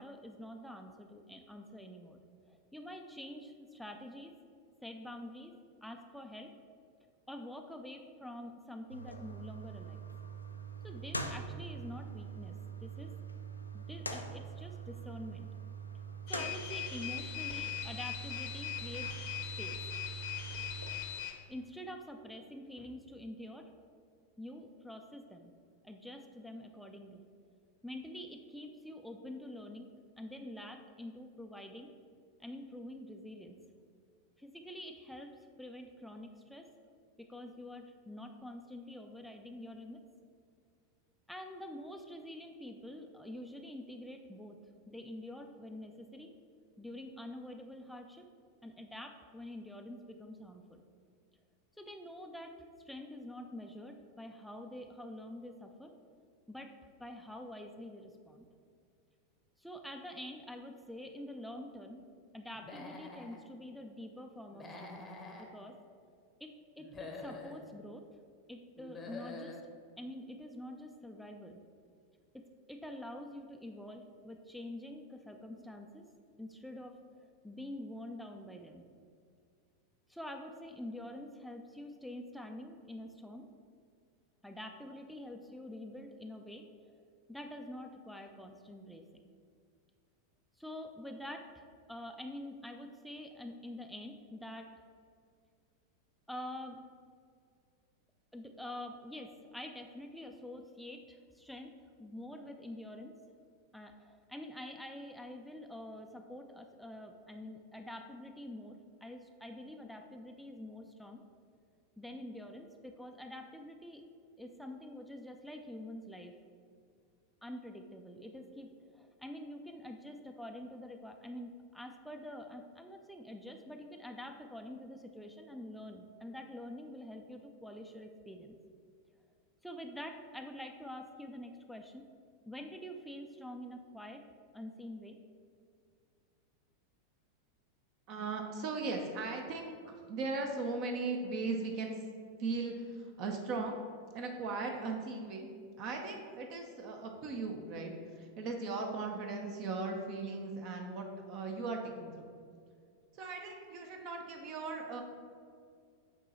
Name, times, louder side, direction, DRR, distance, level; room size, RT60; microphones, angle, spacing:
voice 1, 0.0-2.2 2.5-4.3 4.8-5.5 5.8-6.5 7.3-10.0 10.8-12.5 12.8-13.1 13.7-15.5 16.3-19.2 19.6-19.8 21.2-23.7 24.4-25.5 25.8-27.2 27.8-29.9 30.2-31.9 32.4-33.6 34.4-35.3 35.6-36.7 37.2-40.0 41.3-44.6 44.9-46.3 46.8-48.2 48.6-50.8 51.8-55.9 56.5-56.7 57.0-58.5 59.6-62.0 62.3-65.0 65.4-65.8 66.4-68.0 68.5-69.6 70.0-71.6 72.3-76.0 76.4-78.8 80.1-83.5 84.4-89.2 90.6-94.7 96.3-96.8 98.3-101.7 102.0-103.2 103.7-111.2 112.0-114.0 114.4-116.4 117.4-128.5 129.6-132.0 132.5-134.2 134.5-135.2, left 1 dB, ahead, 3 dB, 0.4 m, -47 dB
sound 1, 8.9-20.9, right 4 dB, 85° left, 0.4 m, -43 dB
sound 2, 16.3-21.3, left 11 dB, 50° left, 0.7 m, -40 dB
Human voice / Animal, 62.5-63.4 64.5-65.5 66.8-67.6 68.8-69.6, left 2 dB, 15° left, 0.8 m, -46 dB
voice 2, 138.1-142.0 142.4-143.8 144.1-145.5 145.8-152.3 153.1-155.0, right 3 dB, 40° right, 3 dB, 0.7 m, -38 dB
8.0 x 3.0 x 4.0 m, 2.2 s
figure-of-eight pair, 90°, 0 cm